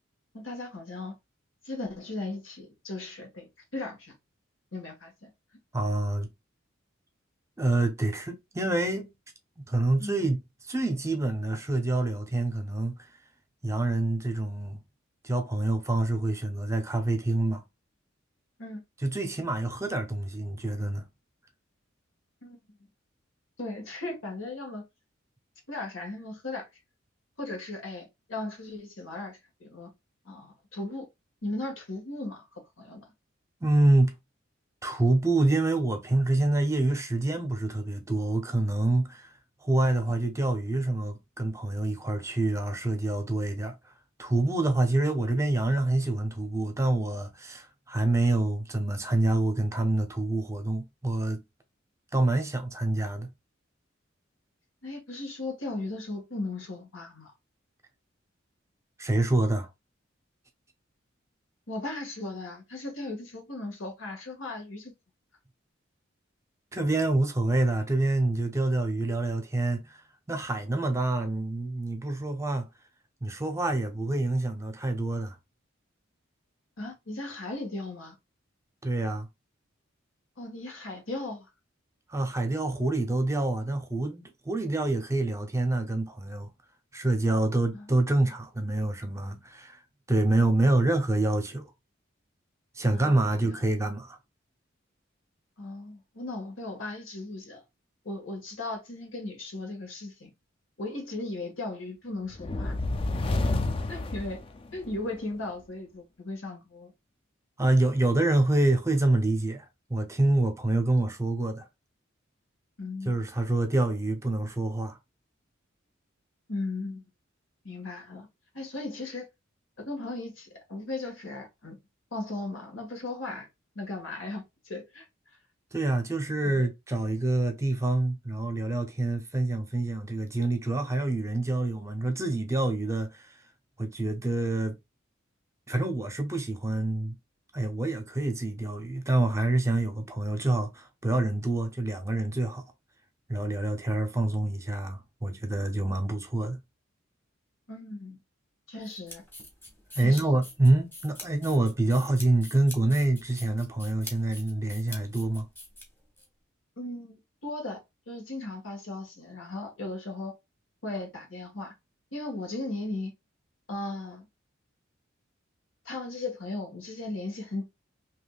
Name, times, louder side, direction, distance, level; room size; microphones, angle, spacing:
voice 1, 0.3-1.1 1.6-4.2 4.7-5.3 10.0-10.1 18.6-18.8 22.4-22.6 23.6-24.8 25.7-26.7 27.4-29.9 30.2-31.1 31.4-33.1 54.8-57.3 61.7-64.9 76.8-78.1 80.4-81.5 87.7-88.0 92.9-93.5 95.6-97.6 98.0-100.3 100.8-102.8 103.9-104.4 104.7-106.9 112.8-113.2 116.5-117.1 117.6-118.3 118.5-119.3 119.8-121.8 122.1-123.5 123.7-125.0 126.4-126.6 147.7-148.2 148.7-149.2 149.9-150.4 156.8-157.8 158.1-160.3 160.8-161.7 162.1-163.1 163.7-164.3 165.8-167.6, left 2 dB, 90° left, 1.6 m, -37 dB
voice 2, 5.7-6.3 7.6-9.1 9.6-12.9 13.6-14.8 15.2-17.6 19.0-21.1 33.6-34.2 34.8-39.3 39.6-43.9 44.2-51.4 52.1-53.3 59.0-59.7 66.7-72.7 73.2-75.4 78.8-79.3 82.1-86.5 86.9-89.8 90.1-91.7 92.8-94.2 107.6-111.7 113.1-115.0 125.7-133.4 133.8-134.8 135.7-137.2 137.5-142.6 143.3-146.6 150.0-155.5, right 2 dB, 15° right, 0.6 m, -27 dB
sound 1, 102.3-105.1, left 2 dB, 30° left, 0.3 m, -29 dB
sound 2, 148.8-156.2, left 1 dB, 10° left, 1.0 m, -44 dB
3.5 x 2.8 x 2.3 m
head